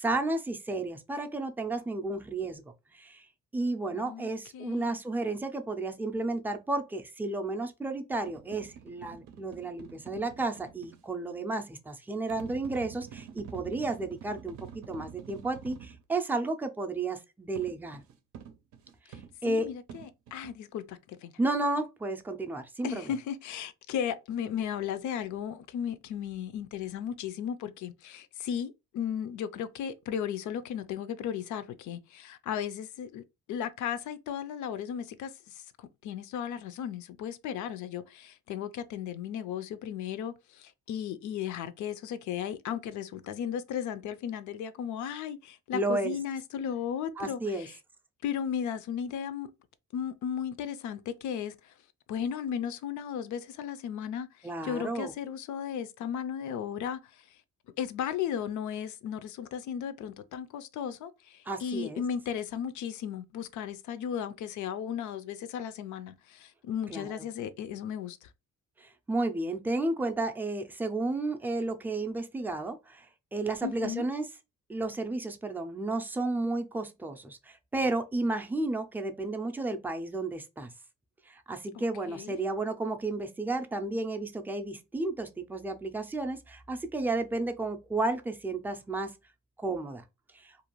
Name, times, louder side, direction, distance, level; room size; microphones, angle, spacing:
voice 1, 0.0-2.6 2.9-3.3 3.5-18.0 19.4-19.7 21.4-23.1 45.7-46.2 47.2-47.7 54.4-55.1 61.5-62.0 66.9-67.3 68.8-74.3 74.7-80.7 81.3-89.2 89.6-90.0 90.3-90.6, right 2 dB, 5° right, 0.4 m, -32 dB
voice 2, 3.9-5.0 19.1-19.2 19.5-21.3 22.8-33.2 33.5-47.8 48.2-49.5 49.9-51.7 52.1-57.2 57.8-68.3 73.6-74.0 81.7-82.5, left 8 dB, 75° left, 0.4 m, -35 dB
sound 1, 8.1-11.0 12.3-16.0 17.6-20.5, right 8 dB, 70° right, 0.6 m, -47 dB
2.5 x 2.3 x 3.0 m
cardioid pair, 90°, 30 cm